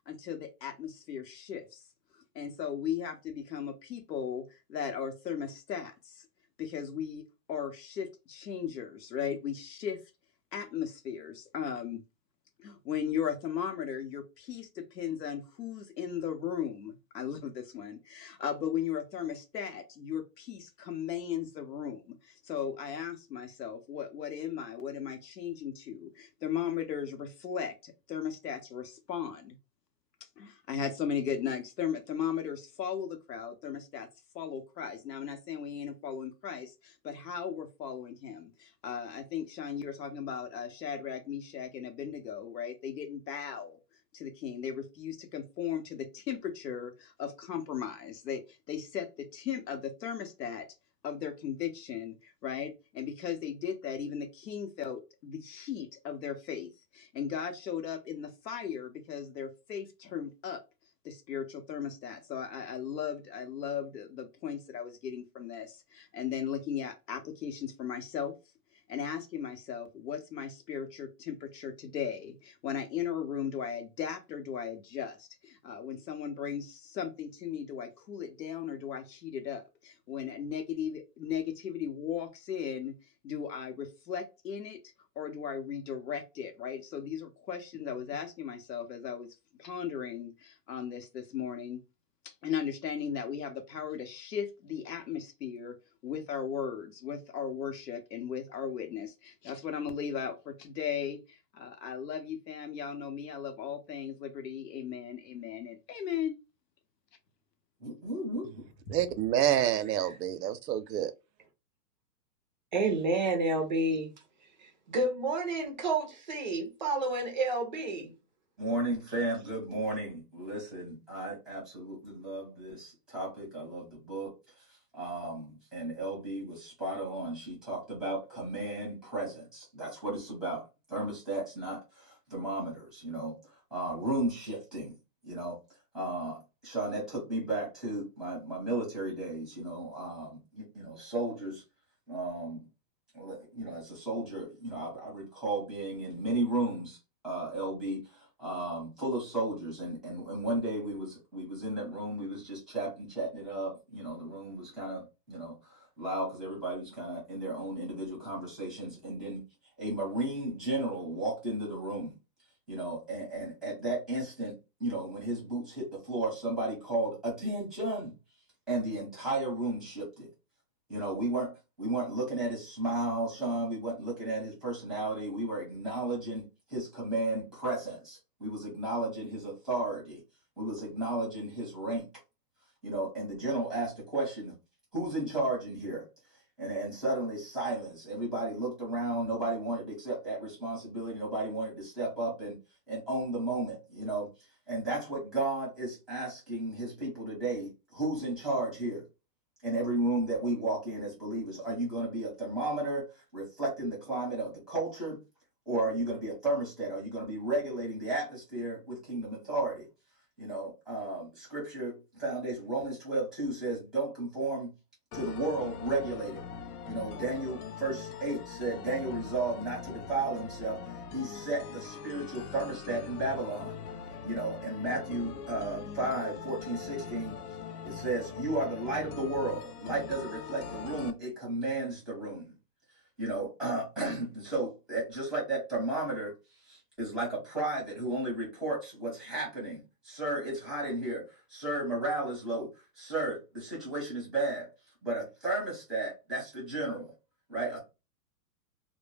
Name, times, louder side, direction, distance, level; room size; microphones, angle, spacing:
voice 1, 0.1-1.8 2.3-6.2 6.6-7.2 7.5-10.0 10.5-12.0 12.6-29.6 30.4-34.1 34.3-43.8 44.1-48.4 48.7-50.7 51.0-60.6 61.0-68.4 68.9-82.9 83.2-84.8 85.2-89.3 89.6-91.8 92.2-95.8 96.0-106.4, left 8 dB, 90° left, 0.8 m, -37 dB
voice 2, 107.8-108.6 118.6-124.3 124.9-133.4 133.7-134.9 135.2-135.6 135.9-141.6 142.1-142.6 143.1-147.0 147.2-159.5 159.8-162.1 162.7-168.1 168.7-170.3 170.9-171.5 171.8-180.2 180.6-182.1 182.8-184.6 184.9-186.0 186.6-192.6 192.9-194.3 194.7-199.0 199.6-203.0 203.3-205.2 205.7-209.9 210.4-214.7 215.1-216.4 216.9-220.8 221.1-223.8 224.2-227.4 227.8-232.5 233.2-236.3 236.7-242.7 243.0-244.7 245.0-247.1 247.5-247.8, right 2 dB, ahead, 0.7 m, -34 dB
voice 3, 108.9-111.1, right 11 dB, 85° right, 0.6 m, -28 dB
voice 4, 112.7-114.1 114.6-118.1, right 2 dB, 30° right, 0.4 m, -30 dB
sound 1, 215.1-231.1, left 7 dB, 65° left, 0.5 m, -42 dB
2.1 x 2.1 x 3.2 m
hypercardioid pair, 155°, 48 cm